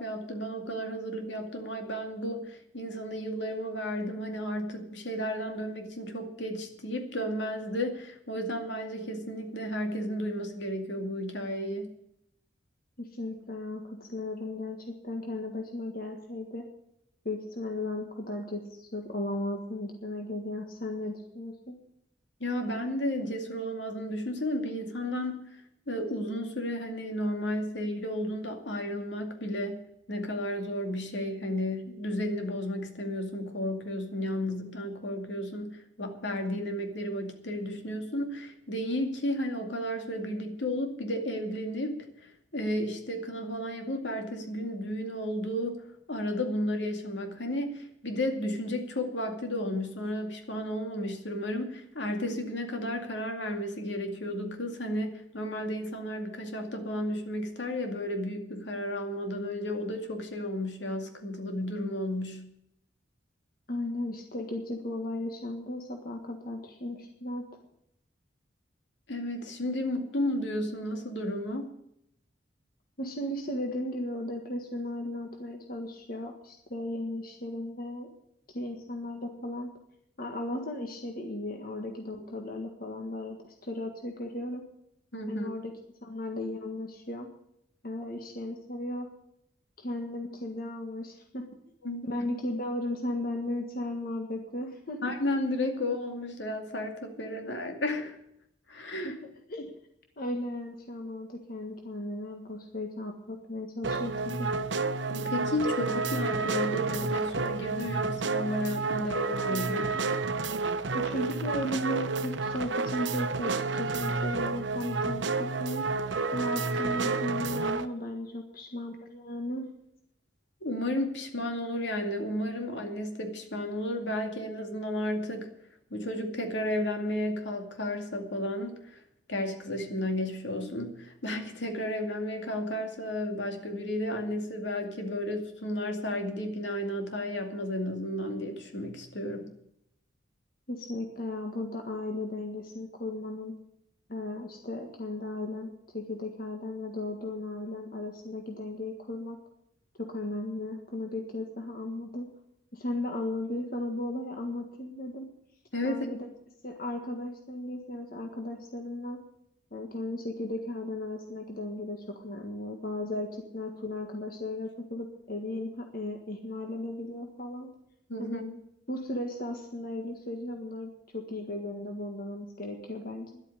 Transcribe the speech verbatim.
yaptı. Ben o kadar hazırlık yaptım. Ay ben bu insana yıllarımı verdim. Hani artık bir şeylerden dönmek için çok geç deyip dönmezdi. O yüzden bence kesinlikle herkesin duyması gerekiyor bu hikayeyi. Kesinlikle katılıyorum. Gerçekten kendi başıma gelseydi büyük ihtimalle ben bu kadar cesur olamazdım gibime geliyor. Sen ne düşünüyorsun? Ya ben de cesur olamazdım. Düşünsene bir insandan e, uzun süre hani normal sevgili olduğunda ayrılmak bile ne kadar zor bir şey. Hani düzenini bozmak istemiyorsun, korkuyorsun, yalnızlıktan korkuyorsun, va- verdiğin emekleri, vakitleri düşünüyorsun. Değil ki hani o kadar süre birlikte olup bir de evlenip e, işte kına falan yapılıp ertesi gün düğün olduğu arada bunları yaşamak. Hani bir de düşünecek çok vakti de olmuş. Sonra pişman olmamıştır umarım. Ertesi güne kadar karar vermesi gerekiyordu kız. Hani normalde insanlar birkaç hafta falan düşünmek ister ya böyle büyük bir karar almadan önce. O da çok şey olmuş ya, sıkıntılı bir durum olmuş. Aynen işte gece bu olay yaşandı. Sabaha kadar düşünmüştür artık. Evet, şimdi mutlu mu diyorsun? Nasıl durumu? Ama şimdi işte dediğim gibi o depresyon halini atmaya çalışıyor. İşte yeni iş yerindeki insanlarla falan. A- Allah'tan iş yeri iyi. Oradaki doktorlarla falan da arada story atıyor görüyorum. Hı Yani hı. oradaki insanlarla iyi anlaşıyor. Ee, iş yerini seviyor. Kendim kedi almış. Ben bir kedi alırım senden ne uçar muhabbeti. Aynen direkt o olmuş ya, Sertab Erener. Öyle yani şu an orada kendi kendine bu süreci atlatmaya çalışıyor kızım. Peki çocuk ne yapıyor? Ondan sonra geri dönüyorsa onların hakkında devam ediyor. O çocukla öyle bir güzel geçince açıkçası bir şeyler yapmam tanıştık. Ne yaptığını bilmiyorum ama bence çok pişmandır yani. Umarım pişman olur yani. Umarım annesi de pişman olur. Belki en azından artık bu çocuk tekrar evlenmeye kalkarsa falan. Gerçi kıza şimdiden geçmiş olsun. Belki tekrar evlenmeye kalkarsa başka biriyle annesi belki böyle tutumlar sergileyip yine aynı hatayı yapmaz en azından diye düşünmek istiyorum. Kesinlikle ya burada aile dengesini kurmanın e, işte kendi ailem, çekirdek ailem ve doğduğun ailem arasındaki dengeyi kurmak çok önemli. Bunu bir kez daha anladım. Sen de anladın. Sana bu olayı anlatayım dedim. Evet. Ama bir de işte arkadaş dengesi, yani arkadaşlarımla yani kendi çekirdek ailen arasındaki denge de çok önemli. Bazı erkekler full arkadaşlarıyla takılıp evi imha- e, ihmal edebiliyor falan. Hı hı. Hani bu süreçte aslında evlilik sürecinde bunları çok iyi göz önünde bulundurmamız gerekiyor bence.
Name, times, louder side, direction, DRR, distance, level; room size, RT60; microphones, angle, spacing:
voice 1, 0.0-11.9 22.4-25.4 25.9-29.8 30.1-62.5 69.1-71.7 82.1-82.2 85.1-85.5 91.8-92.0 95.0-98.2 98.7-99.2 99.6-99.7 105.1-109.9 120.6-125.5 125.9-129.0 129.3-139.5 155.7-156.1 168.1-168.4, left 1 dB, 80° left, 4 dB, 2.3 m, -33 dB
voice 2, 13.0-16.6 17.2-21.7 63.7-67.4 73.0-78.1 78.5-79.7 80.2-84.6 85.3-85.7 86.0-87.3 87.8-89.1 89.8-91.4 92.0-95.2 97.3-97.4 99.0-99.1 99.5-99.6 100.2-104.5 110.9-115.9 116.3-119.6 140.7-143.5 144.1-149.4 150.1-152.3 152.7-155.3 155.8-156.2 156.6-159.2 159.7-167.7 168.2-168.6 168.9-173.4, left 1 dB, 55° left, 3 dB, 1.6 m, -36 dB
sound 1, 103.8-117.9, right 3 dB, 85° right, 0.9 m, -30 dB
11.5 x 8.7 x 9.8 m, 0.76 s
head